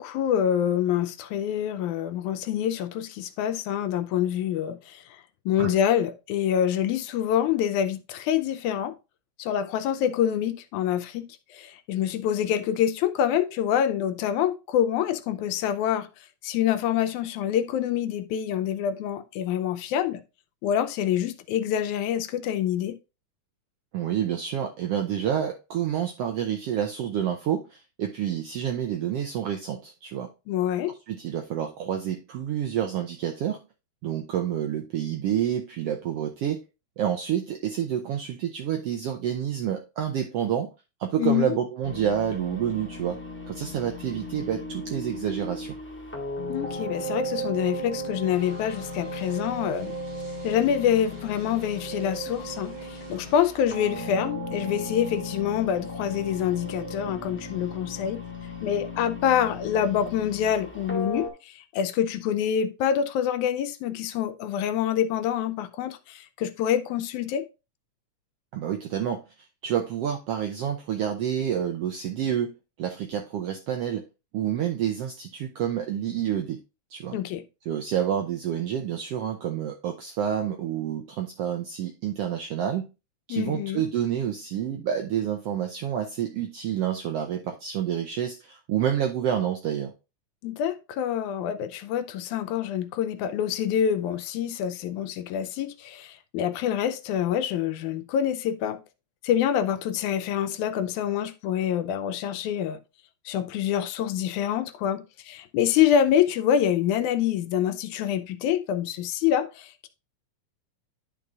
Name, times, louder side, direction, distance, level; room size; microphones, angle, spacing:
voice 1, 0.0-5.0 5.5-8.9 9.4-11.3 11.5-16.1 16.4-20.2 20.6-23.0 30.5-30.9 41.2-41.6 46.5-50.0 50.4-58.2 58.6-67.5 77.1-77.4 83.3-83.8 90.4-98.8 99.2-102.8 103.3-109.9, left 9 dB, 85° left, 2.0 m, -26 dB
voice 2, 23.9-30.3 31.1-33.6 34.0-36.6 37.0-40.7 41.0-43.2 43.5-45.8 68.5-69.2 69.6-74.1 74.3-76.6 76.9-77.2 77.7-82.9 83.3-89.9, right 9 dB, 80° right, 1.4 m, -28 dB
sound 1, 41.8-61.3, equal, 5° left, 0.9 m, -36 dB
sound 2, 48.3-53.7, equal, 40° right, 2.2 m, -50 dB
10.5 x 5.4 x 2.4 m
omnidirectional pair, 3.5 m